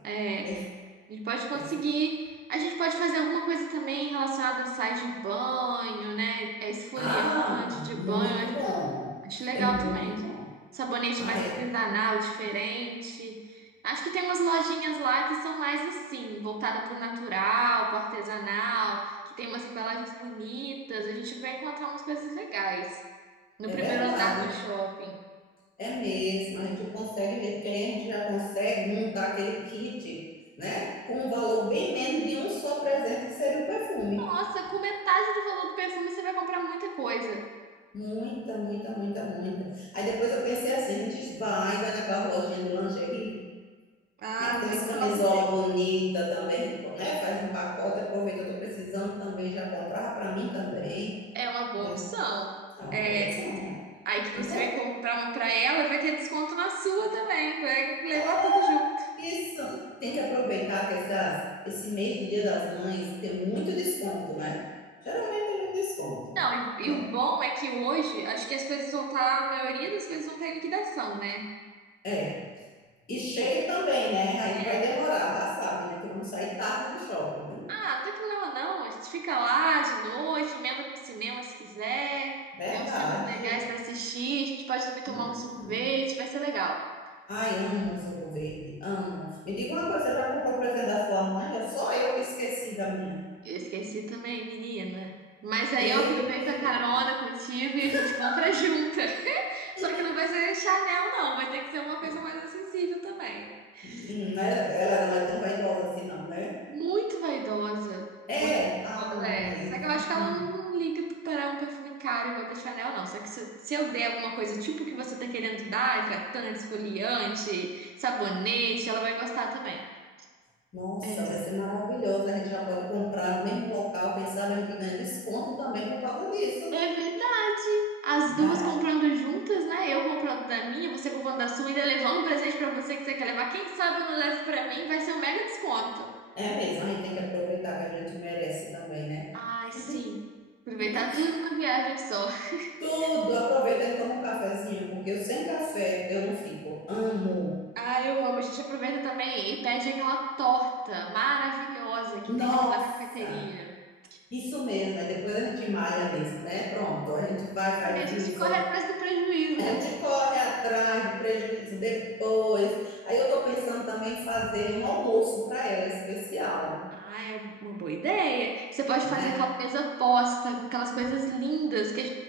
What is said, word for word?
É, a Esse- gente pode conseguir. A gente pode fazer alguma coisa também relacionada a sais de banho, né? É Ah, esfoliante de banho. muito bom. Acho É legal muito também. bom. Sabonete Ah, mais é. artesanal, diferente. Acho que tem umas lojinhas lá que são mais assim, voltada para o natural, para o artesanal, que tem umas embalagens bonitas. A gente vai encontrar umas coisas legais no É primeiro andar do verdade. shopping. É mesmo, a gente consegue mesmo, porque aí a gente já consegue montar aquele kit, né? Com um valor bem menos de um só presente, que seria o perfume. Nossa, com metade do valor do perfume você vai comprar muita coisa. Muita, muita, muita, muita. Aí depois eu pensei assim, a gente vai, vai naquela lojinha de lingerie, né? Que Ah, tem umas muito bom. camisolas bonitas também, a gente, né? Faz um pacote, aproveita, eu tô precisando também, já comprar para mim também, É uma boa né? opção. É uma boa É, opção. aí que você vai Então, comprar uma pra ela e vai ter desconto na sua também. Vai levar tudo junto. isso, tem que aproveitar que essas, esse mês do Dia das Mães tem muito desconto, né? Geralmente tem muito desconto, Não, e, e o né? bom é que hoje, acho que as coisas vão estar, a maioria das coisas vão estar em liquidação, né? É. E cheio também, né? Aí não vai É. demorar, já sabe, né? Que vamos sair tarde do shopping, viu? Ah, não tem problema não. A gente fica lá de noite, emenda com cinema se quiser. Tem uns filmes legais Verdade. pra assistir. A gente pode também tomar um Hum. sorvete, vai ser legal. Ai, amo sorvete, amo. Me diga uma coisa, você já comprou o presente da sua mãe? É só eu que esqueci da minha. Eu esqueci também, menina. Mas aí eu aproveito a Eita, carona contigo e a gente compra junta. Só que não vai ser Chanel, não. Vai ter que ser uma coisa mais acessível também. hum, né? Ela não é tão vaidosa assim, não, né? Muito vaidosa. Muito É, vaidosa, é. Só que ai. eu acho que ela não, não liga para um perfume caro igual da Chanel, não. Só que se, se eu der alguma coisa tipo o que você tá querendo dar, hidratante, esfoliante, sabonete, ela vai gostar também. Nossa, vai É. ser maravilhoso. A gente já pode comprar no mesmo local. Quem sabe a gente ganha desconto também por causa disso. É verdade. As duas Vai. comprando juntas, né? Eu comprando da minha, você comprando da sua, ainda levando um presente pra você que você quer levar. Quem sabe eu não levo pra mim, vai ser um mega desconto. É mesmo, a gente tem que aproveitar que a gente merece também, né? Ai, sim. Aproveitar tudo numa viagem só. Tudo, aproveita e toma um cafezinho, porque eu sem café eu não fico. Amo. Ah, eu amo. A gente aproveita também e pede aquela torta maravilhosa que tem naquela Nossa, cafeteria. isso mesmo, né? Depois a gente malha mesmo, né? Pronto, a gente vai, E a faz gente isso, corre atrás do a prejuízo. gente corre atrás do prejuízo depois. Aí eu tô pensando também em fazer um almoço para ela especial, Ah, é uma boa ideia. Você pode fazer aquela né? mesa posta, com aquelas coisas lindas que a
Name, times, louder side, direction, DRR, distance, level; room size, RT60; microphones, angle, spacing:
voice 1, 0.0-0.7 1.1-2.2 2.5-8.5 9.2-10.2 10.7-23.0 23.6-25.2 34.2-37.4 44.2-45.1 51.3-52.5 52.9-53.4 54.1-58.9 59.7-59.8 66.4-71.5 73.4-73.5 74.5-74.8 77.7-82.4 82.7-86.8 93.4-95.1 95.4-103.5 103.7-104.1 106.7-108.5 108.9-119.9 121.0-121.6 126.7-136.1 139.3-140.2 140.7-142.7 143.0-143.1 147.8-152.8 153.1-153.7 157.8-159.8 166.9-172.1, right 4 dB, 50° right, 3 dB, 0.5 m, -30 dB
voice 2, 7.0-9.1 9.5-10.4 11.2-11.5 23.7-24.5 25.8-30.2 30.6-34.3 37.9-43.4 44.4-51.1 51.8-52.1 52.8-53.8 54.3-54.7 58.1-58.7 59.2-61.4 61.6-64.6 65.0-66.4 66.8-67.0 72.0-72.3 73.1-77.7 82.6-83.7 85.1-85.8 87.3-93.2 95.8-96.7 97.8-98.5 99.8-100.1 102.0-102.2 103.8-106.6 108.3-110.3 120.7-126.7 128.4-128.7 136.3-139.3 139.7-140.0 140.8-141.3 142.8-147.6 152.3-152.9 153.2-153.4 154.3-158.5 159.6-166.8 169.0-169.4, left 1 dB, 45° left, -5 dB, 1.2 m, -30 dB
3.5 x 2.2 x 4.2 m, 1.4 s
cardioid pair, 90°, 20 cm